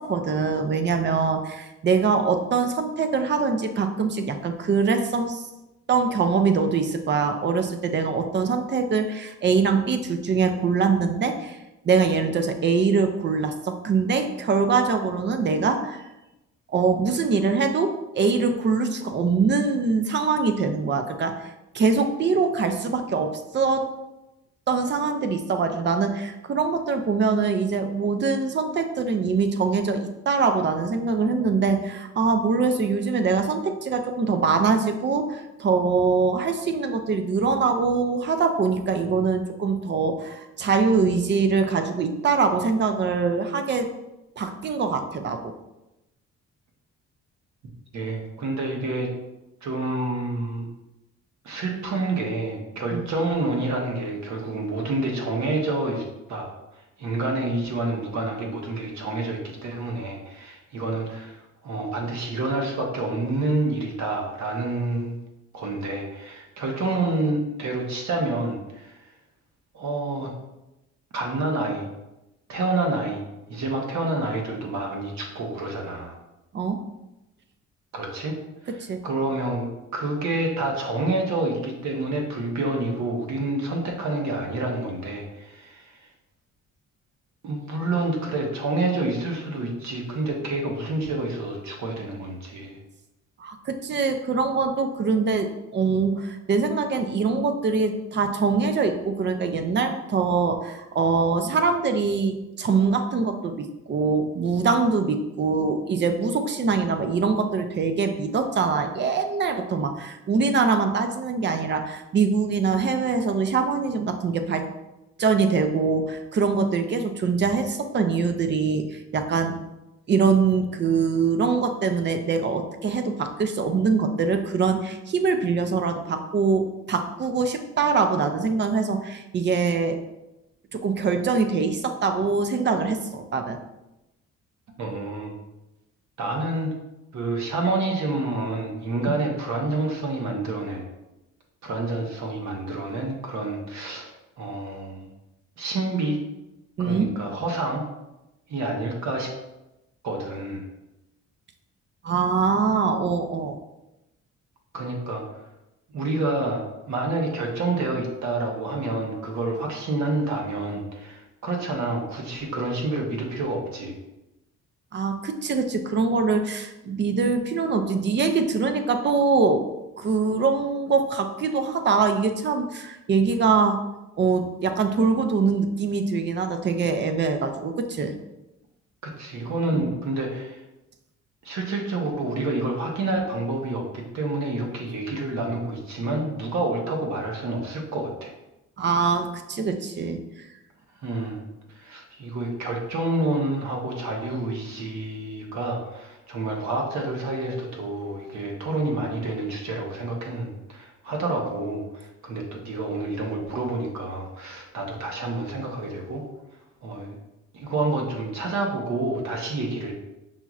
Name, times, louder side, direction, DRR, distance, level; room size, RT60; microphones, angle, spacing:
voice 1, 0.0-5.4 5.9-11.6 11.8-16.1 16.7-23.9 24.7-43.9 44.4-45.5 52.9-53.1 76.5-76.8 78.9-79.0 93.4-114.6 115.2-119.6 120.1-130.0 130.7-133.6 139.1-139.2 146.8-147.1 152.0-153.6 164.9-169.7 170.0-173.8 174.2-178.1 179.7-179.9 188.8-190.2, right 5 dB, 40° right, 8 dB, 0.5 m, -23 dB
voice 2, 47.9-49.1 49.6-50.7 51.4-56.0 56.3-56.5 57.0-61.4 61.6-65.1 65.5-68.9 69.7-70.3 71.1-71.9 72.5-73.2 73.5-76.2 77.9-78.3 78.6-85.8 87.4-92.8 134.8-135.3 136.2-136.7 137.1-140.9 141.6-144.1 144.4-145.1 145.6-146.2 146.8-147.8 148.5-149.3 150.0-150.6 154.7-155.2 155.9-164.0 179.0-180.6 181.4-188.3 191.0-191.4 191.8-206.2 206.8-207.2 207.5-209.9, right 2 dB, 65° right, 1 dB, 1.0 m, -28 dB
5.5 x 3.0 x 2.4 m, 0.94 s
cardioid pair, 90°, 30 cm